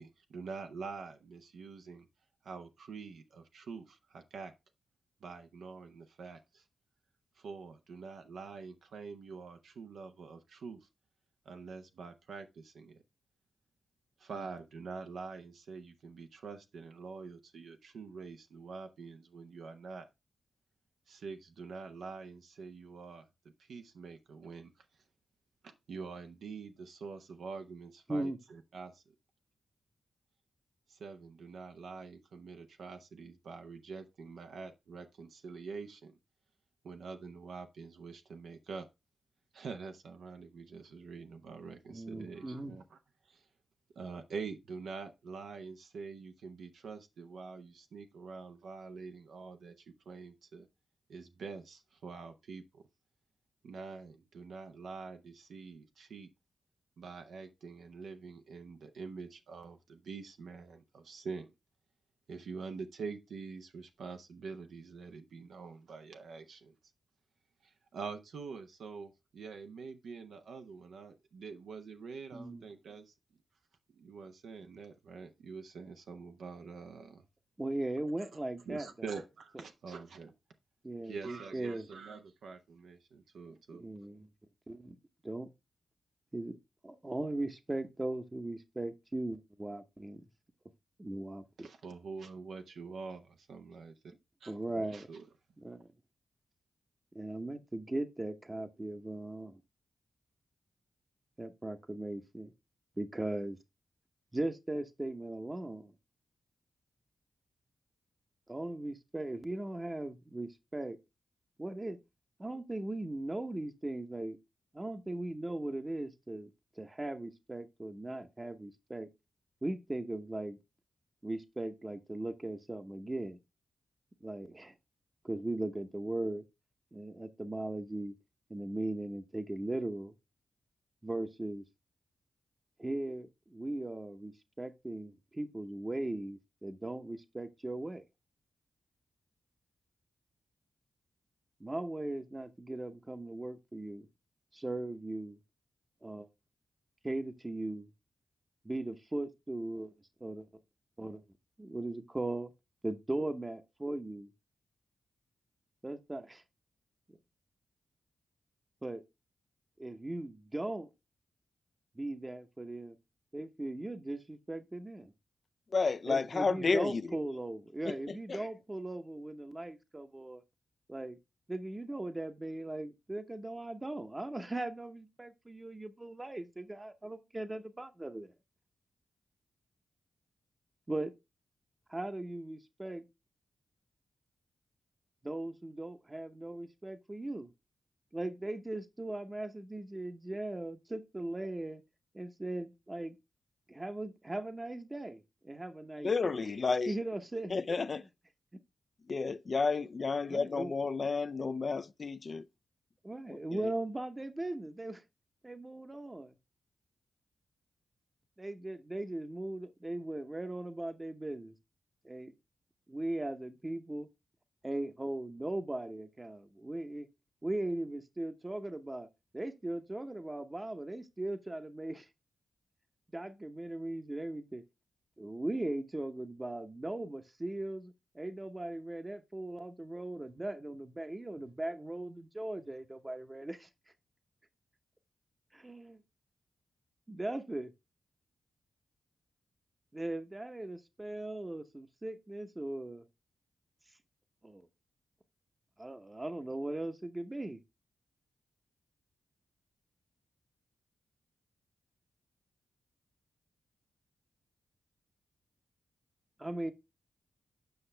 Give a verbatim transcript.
Do not lie, misusing our creed of truth, hakak, by ignoring the facts. Four, do not lie and claim you are a true lover of truth unless by practicing it. Five, do not lie and say you can be trusted and loyal to your true race, Nubians, when you are not. Six, do not lie and say you are the peacemaker when you are indeed the source of arguments, fights, mm. and gossip. Seven, do not lie and commit atrocities by rejecting ma'at, reconciliation, when other Nubians wish to make up. That's ironic, we just was reading about reconciliation. Mm-hmm. Uh, eight, do not lie and say you can be trusted while you sneak around violating all that you claim to is best for our people. Nine, do not lie, deceive, cheat by acting and living in the image of the beast man of sin. If you undertake these responsibilities, let it be known by your actions. Uh, to it. So yeah, it may be in the other one. I did. Was it read? I don't mm-hmm. think that's. You weren't saying that, right? You were saying something about. uh Well, yeah, it went like that. Though. So, oh, okay. Yeah. Yes, I said, guess another proclamation to it too. Yeah, don't. Only respect those who respect you, Nubians. For who and what you are, or something like that. Right. Right. And I meant to get that copy of uh, that proclamation, because just that statement alone, the only respect, if you don't have respect, what is, I don't think we know these things. Like, I don't think we know what it is to, to have respect or not have respect. We think of like respect like to look at something again, like, because we look at the word and etymology and the meaning and take it literal, versus here we are respecting people's ways that don't respect your way. My way is not to get up and come to work for you, serve you, uh, cater to you, be the footstool or the, or the, what is it called? The doormat for you. That's not. But if you don't be that for them, they feel you're disrespecting them. Right. Like, if, how if you dare don't you? Pull over. Yeah. If you don't pull over when the lights come on, like, nigga, you know what that means. Like, nigga, no, I don't. I don't have no respect for you and your blue lights. Nigga, I, I don't care nothing about none of that. But how do you respect those who don't have no respect for you? Like, they just threw our master teacher in jail, took the land, and said, like, have a have a nice day. And have a nice Literally, day. Like, you know what I'm saying? Yeah, y'all ain't, y'all ain't got no more land, no master teacher. Right. It yeah. went on about their business. They they moved on. They just they just moved. They went right on about their business. They, we as a people ain't hold nobody accountable. We we ain't even still talking about. They still talking about Bible. They still try to make documentaries and everything. We ain't talking about no seals. Ain't nobody ran that fool off the road or nothing on the back. He on the back roads of Georgia. Ain't nobody ran that. Nothing. If that ain't a spell or some sickness or, or I, I don't know what else it could be. I mean,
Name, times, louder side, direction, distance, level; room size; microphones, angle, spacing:
voice 1, 0.0-2.1 2.4-4.5 5.2-6.6 7.4-10.8 11.5-13.0 14.2-20.1 21.1-23.3 23.6-24.7 25.6-29.0 30.9-36.1 36.8-38.9 39.5-43.0 43.2-43.4 44.0-50.7 51.1-52.8 53.6-56.3 57.0-61.5 62.3-66.8 67.6-73.1 74.0-77.2 78.7-80.3 81.0-83.9 91.6-94.1 94.4-95.2, right 4 dB, 80° right, 0.7 m, -46 dB
voice 2, 41.9-42.7 72.3-72.6 77.6-79.1 79.5-79.6 80.8-81.9 83.7-84.3 84.7-85.0 85.2-85.5 86.3-86.6 86.8-90.2 91.0-91.7 94.5-95.1 95.6-95.9 97.1-99.6 101.4-102.5 103.0-103.6 104.3-105.9 108.5-111.0 111.6-112.0 112.4-114.4 114.7-116.5 116.8-119.1 119.6-120.6 121.2-123.4 124.2-124.7 125.2-126.4 126.9-128.2 128.5-130.1 131.0-131.6 132.8-138.0 141.6-144.1 144.5-145.4 146.0-146.3 147.0-147.9 148.6-149.9 150.2-150.4 151.0-151.2 151.6-152.5 152.8-154.3 155.8-156.4 158.8-159.0 159.8-160.9 162.0-163.0 163.3-165.1 166.0-170.4 170.9-171.2 171.5-178.3 180.9-181.1 181.9-183.0 185.2-187.5 188.1-191.8 192.1-193.1 193.7-196.3 196.9-197.9 198.5-198.6 200.3-200.7 203.0-205.0 205.4-206.3 208.4-211.5 212.0-212.3 212.9-214.1 214.6-217.1 217.4-219.1 219.3-222.1 223.1-224.6 225.2-233.7 235.5-236.0 237.1-237.7 239.9-243.0 244.4-244.7 245.8-247.6 256.4-256.7, right 2 dB, 20° right, 0.8 m, -38 dB
voice 3, 165.7-167.0 167.9-168.5 196.0-196.9 197.5-198.0 199.1-202.5 203.5-203.7, left 4 dB, 45° left, 0.4 m, -31 dB
7.9 x 5.4 x 3.3 m
cardioid pair, 70°, 0 cm